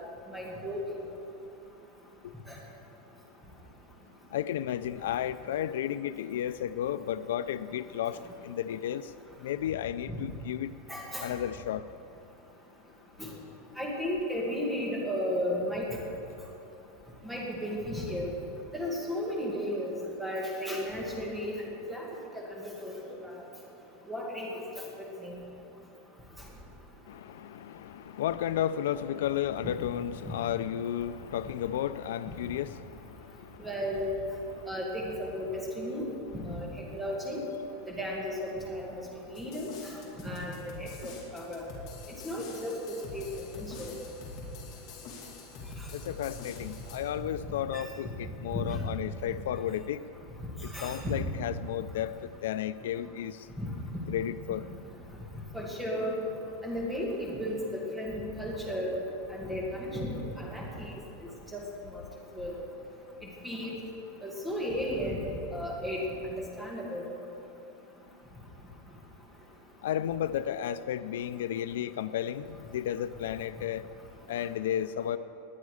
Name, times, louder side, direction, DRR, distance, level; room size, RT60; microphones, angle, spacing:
voice 1, 0.3-0.8 2.5-2.6 10.1-10.2 10.9-11.3 13.2-13.3 13.8-15.9 17.2-18.3 18.7-19.9 20.2-21.5 21.9-22.0 22.3-23.0 23.2-23.3 24.1-24.5 25.2-25.3 33.6-34.1 34.7-36.0 36.4-36.7 36.9-37.4 37.9-39.0 39.3-39.7 40.2-40.5 40.8-41.6 42.2-42.7 43.1-43.3 43.5-44.0 47.7-47.9 48.5-48.8 50.7-51.0 53.6-53.7 55.5-56.1 56.6-58.9 59.3-60.9 61.5-61.6 62.4-62.5 63.4-63.8 64.2-65.2 65.5-66.0 66.6-67.0, equal, 5° right, -3 dB, 1.9 m, -34 dB
voice 2, 4.3-9.1 9.4-10.7 11.2-11.8 27.1-33.7 34.5-34.6 45.9-50.0 50.6-52.1 52.4-53.5 54.1-54.7 69.8-73.9 74.3-75.2, left 10 dB, 80° left, 14 dB, 0.4 m, -33 dB
sound 1, 39.4-47.0, left 3 dB, 35° left, 2.5 m, -44 dB
19.5 x 9.7 x 4.9 m, 2.8 s
supercardioid pair, 180°, 0 cm